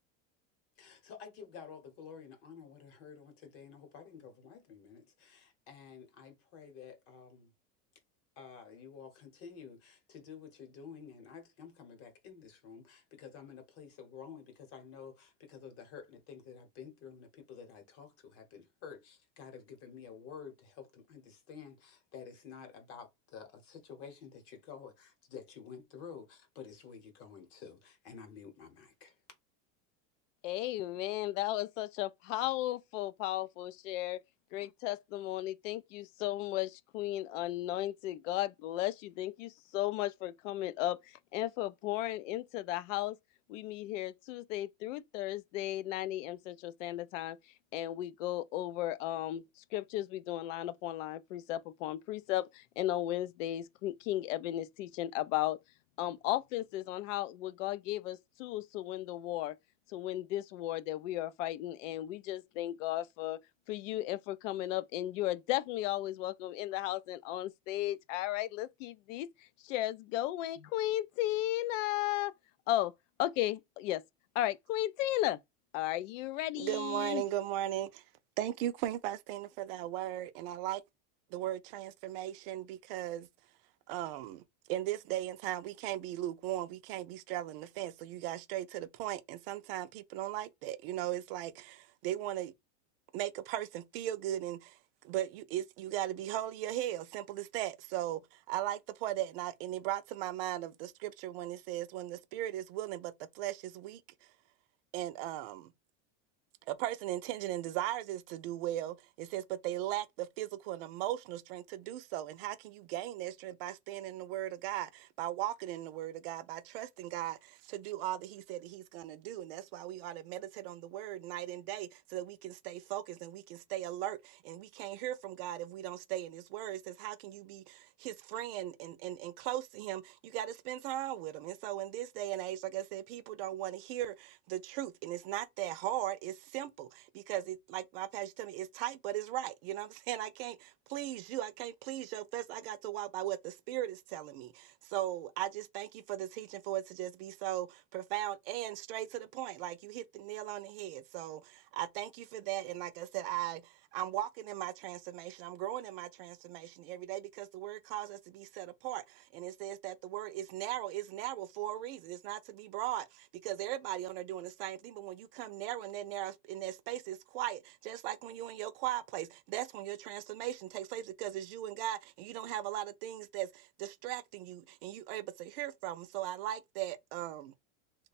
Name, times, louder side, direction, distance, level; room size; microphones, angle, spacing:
voice 1, 0.8-7.5 8.4-29.2, left 6 dB, 40° left, 0.9 m, -50 dB
voice 2, 30.4-34.2 34.5-41.0 41.3-43.2 43.5-47.4 47.7-49.4 49.7-55.6 56.0-59.5 59.9-63.4 63.7-69.3 69.6-72.3 72.7-72.9 73.2-74.0 74.4-75.4 75.7-77.2, left 14 dB, 80° left, 0.5 m, -35 dB
voice 3, 76.6-78.0 78.4-80.8 81.3-83.3 83.9-84.4 84.7-92.5 93.1-94.8 95.0-104.0 104.9-105.7 106.7-177.5, right 13 dB, 50° right, 0.4 m, -38 dB
3.2 x 2.2 x 4.0 m
supercardioid pair, 165°, 37 cm